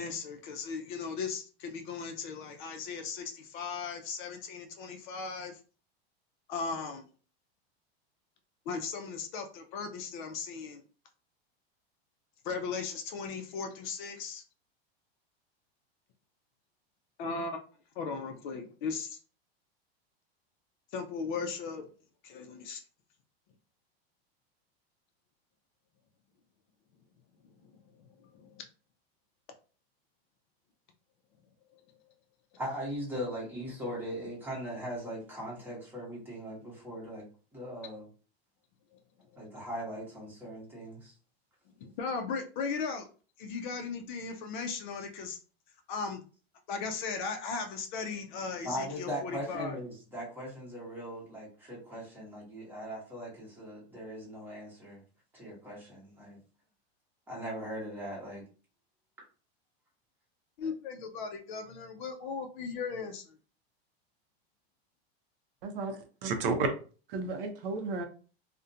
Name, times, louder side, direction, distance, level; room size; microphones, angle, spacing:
voice 1, 0.0-5.6 6.5-7.0 8.7-10.8 12.4-14.4 17.2-17.5 18.0-19.2 20.9-21.9 22.2-22.8 28.2-28.5 39.4-39.5 41.8-43.1 43.4-45.4 45.9-46.2 46.7-49.8 60.6-63.2, left 5 dB, 50° left, 0.4 m, -37 dB
voice 2, 32.6-37.2 37.5-38.1 39.4-41.1 48.6-55.0 55.3-56.4 57.3-58.4 60.6-60.7, equal, 5° right, 1.0 m, -39 dB
voice 3, 65.6-65.9 66.2-66.7 67.1-68.0, right 4 dB, 60° right, 0.6 m, -31 dB
2.4 x 2.1 x 2.6 m
supercardioid pair, 160°, 31 cm